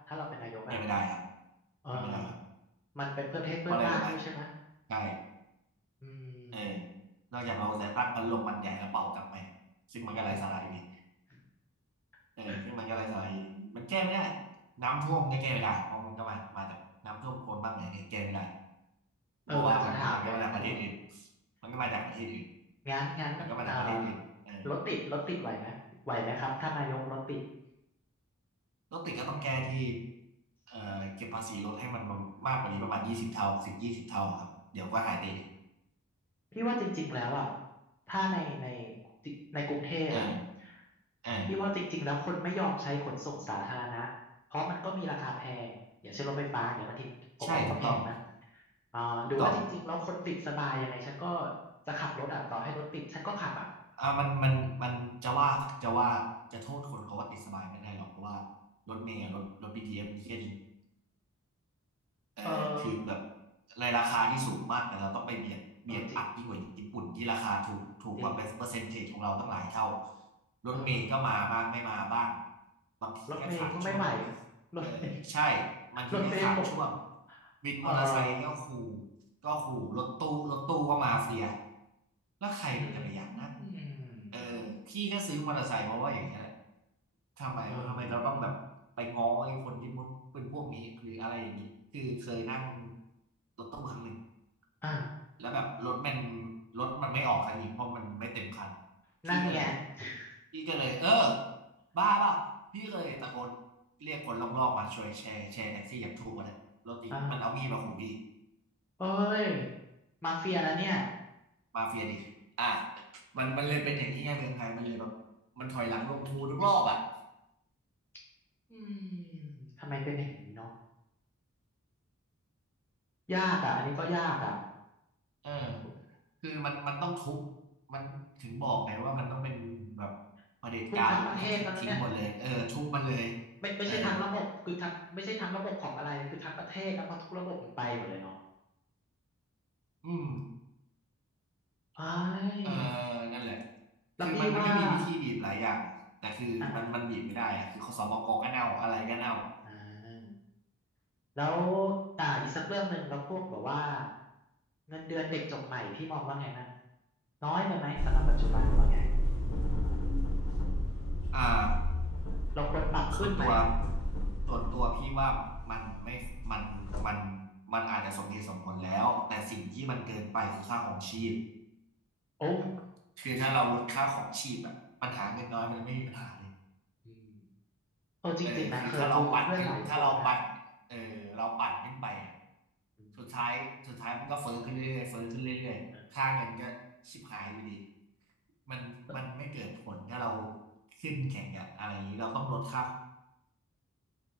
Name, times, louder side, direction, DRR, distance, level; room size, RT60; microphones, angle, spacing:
voice 1, 0.1-0.8 1.8-2.3 2.9-4.5 6.0-6.8 12.5-12.6 19.5-19.6 19.9-20.8 22.8-24.1 24.6-25.7 26.1-27.4 36.5-37.5 38.1-38.9 39.5-40.3 41.5-44.1 44.5-47.1 47.4-48.1 48.5-48.6 48.9-51.5 51.9-53.6 62.4-62.9 65.9-66.2 68.2-68.3 70.7-71.0 73.3-74.3 74.7-75.2 76.0-76.6 77.8-78.4 82.7-84.6 87.7-88.1 94.8-95.1 99.2-100.4 107.1-107.4 109.0-109.7 110.2-111.1 118.7-120.7 123.3-124.6 125.8-125.9 131.1-132.0 133.6-137.0 137.3-138.3 142.0-142.9 144.2-145.0 146.6-146.9 149.6-150.3 151.4-154.1 154.9-156.7 157.4-159.0 162.5-163.6 172.4-172.7 177.1-177.4 178.2-180.3 183.1-183.2 185.9-186.0, left 1 dB, 10° left, -3 dB, 0.3 m, -35 dB
voice 2, 0.7-1.2 1.9-2.4 3.7-4.1 4.9-5.2 6.5-6.9 7.3-9.5 9.9-10.8 12.4-14.3 14.8-16.8 17.0-18.5 19.5-21.2 21.6-22.5 23.4-24.7 28.9-30.0 30.7-34.5 34.7-35.4 40.1-40.4 41.2-41.5 47.4-48.1 49.4-49.6 54.0-56.2 56.5-58.4 58.9-60.6 62.4-63.2 63.8-65.6 65.8-70.1 70.6-72.4 73.0-74.0 74.8-77.0 77.6-79.0 79.4-81.5 82.4-83.5 84.3-86.5 87.4-88.5 89.0-92.9 93.6-94.2 95.4-98.7 99.3-99.7 100.5-101.4 101.9-102.4 102.7-103.5 104.0-106.5 106.8-108.2 111.7-112.3 112.6-112.8 113.3-115.1 115.6-117.0 125.4-125.8 126.4-127.4 127.9-130.1 130.6-131.3 131.8-133.3 133.9-134.2 140.0-140.4 142.6-143.6 144.2-145.9 146.2-149.4 161.3-161.8 163.2-163.7 164.5-171.4 173.2-174.7 175.0-176.5 178.4-180.5 180.9-182.3 183.2-185.8 186.1-186.7 187.0-187.8 188.7-190.6 191.0-192.9, right 2 dB, 80° right, 2 dB, 0.4 m, -34 dB
sound 1, 158.0-167.0, equal, 80° left, 0.4 m, -30 dB
2.4 x 2.0 x 2.9 m, 0.84 s
head